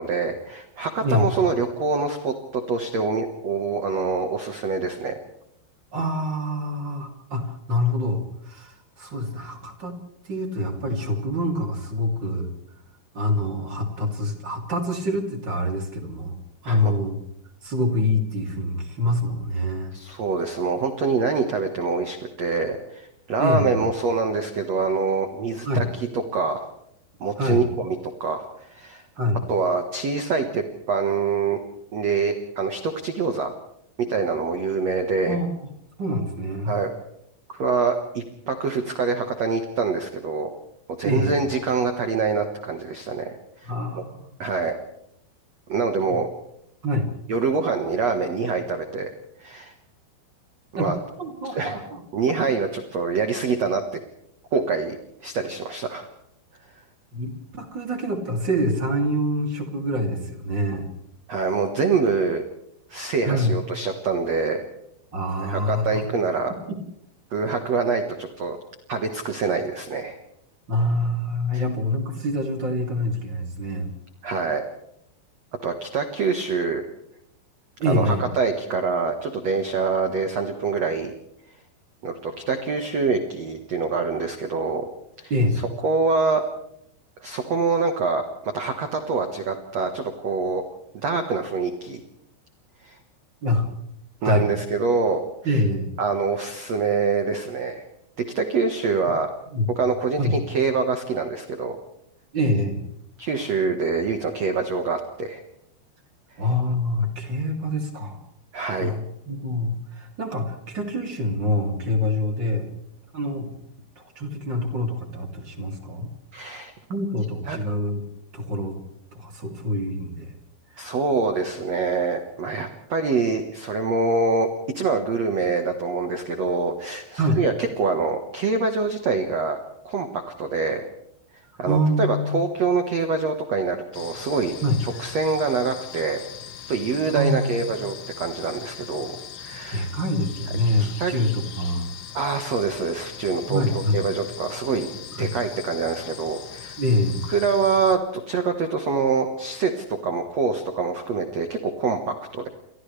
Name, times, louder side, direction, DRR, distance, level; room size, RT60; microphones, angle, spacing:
voice 1, 0.0-5.2 16.7-16.9 19.9-25.8 26.1-26.7 27.2-29.0 29.5-31.6 31.9-33.5 34.1-35.4 36.6-36.9 37.5-40.5 41.0-44.0 44.4-44.8 45.7-46.3 47.3-49.1 49.4-49.7 50.8-51.0 51.4-51.7 52.1-53.8 54.5-55.0 55.2-56.1 61.3-62.4 62.9-64.7 65.4-66.5 67.3-68.6 68.9-70.2 71.5-71.6 74.2-74.6 75.6-76.8 77.8-81.1 82.0-84.9 85.2-85.3 85.8-86.4 87.2-90.6 91.0-92.0 92.8-93.0 94.2-95.2 95.5-95.6 96.0-97.8 98.3-99.3 99.8-101.8 103.2-105.4 108.5-108.9 116.3-116.7 117.5-117.6 120.8-124.5 124.7-129.6 129.8-130.1 130.4-130.8 131.6-134.5 134.8-136.2 136.7-139.1 139.4-139.9 140.8-141.1 142.1-144.9 145.2-146.8 147.3-152.5, right 4 dB, 70° right, 6 dB, 1.6 m, -25 dB
voice 2, 5.9-10.0 10.2-12.5 13.1-16.4 16.6-17.1 17.6-19.9 23.4-23.8 25.6-25.8 27.4-27.6 29.2-29.4 34.0-34.1 35.2-35.5 36.0-36.7 41.0-41.4 43.6-44.3 46.8-47.1 50.7-50.9 51.2-52.0 52.4-52.5 57.1-60.9 63.2-63.6 65.1-66.0 66.7-66.8 70.7-73.9 77.8-78.2 85.3-85.6 93.4-93.7 94.2-94.4 95.4-95.9 99.5-99.6 100.2-100.4 102.3-102.8 106.4-108.2 108.8-112.7 113.1-113.5 114.0-116.1 116.9-118.0 118.3-118.8 119.1-120.3 127.2-127.4 131.7-132.4 134.6-134.8 137.1-137.6 139.7-141.9 143.5-144.0 145.2-145.3 146.8-147.2, left 1 dB, 30° right, 2 dB, 3.0 m, -25 dB
sound 1, 133.9-148.0, left 9 dB, 70° left, 3.6 m, -40 dB
30.0 x 26.0 x 3.4 m, 0.78 s
omnidirectional pair, 5.5 m